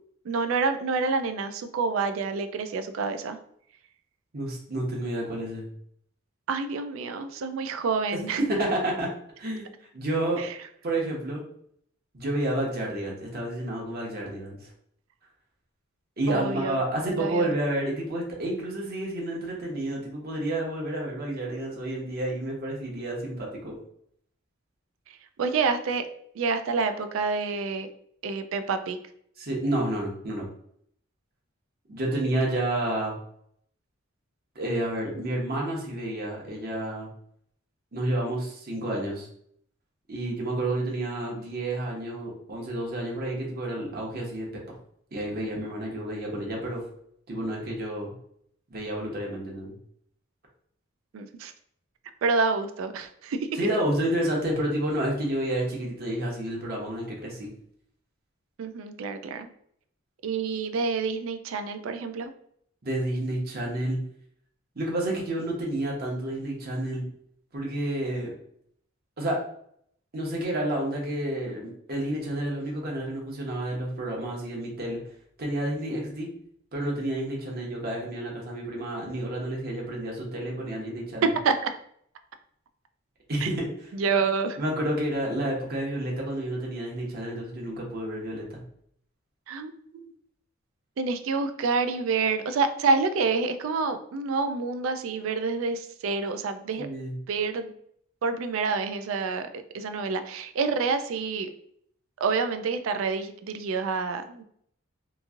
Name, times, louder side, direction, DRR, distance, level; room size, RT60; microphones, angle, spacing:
voice 1, 0.2-3.4 6.5-8.4 10.4-10.5 16.3-16.8 17.1-17.5 25.4-26.0 26.3-27.9 28.2-29.0 51.1-51.5 52.2-53.5 58.6-59.5 60.2-62.3 81.4-81.7 83.4-83.5 83.9-84.6 89.5-90.1 91.0-96.9 97.3-97.7 98.2-101.5 102.2-104.4, right 4 dB, 70° right, 8 dB, 0.3 m, -28 dB
voice 2, 4.3-5.7 8.4-9.1 9.4-9.7 9.9-10.4 10.8-11.4 12.1-14.7 16.2-23.7 29.4-30.5 31.9-33.1 34.5-37.1 37.9-39.3 40.1-44.5 45.1-46.8 47.3-48.1 48.7-49.7 53.6-57.5 62.8-64.0 64.8-67.0 67.5-68.3 69.2-69.4 70.1-75.0 75.4-76.3 76.7-81.3 83.3-83.7 84.6-88.6 96.8-97.1, right 1 dB, 45° right, -2 dB, 0.9 m, -30 dB
2.9 x 2.6 x 2.4 m, 0.67 s
head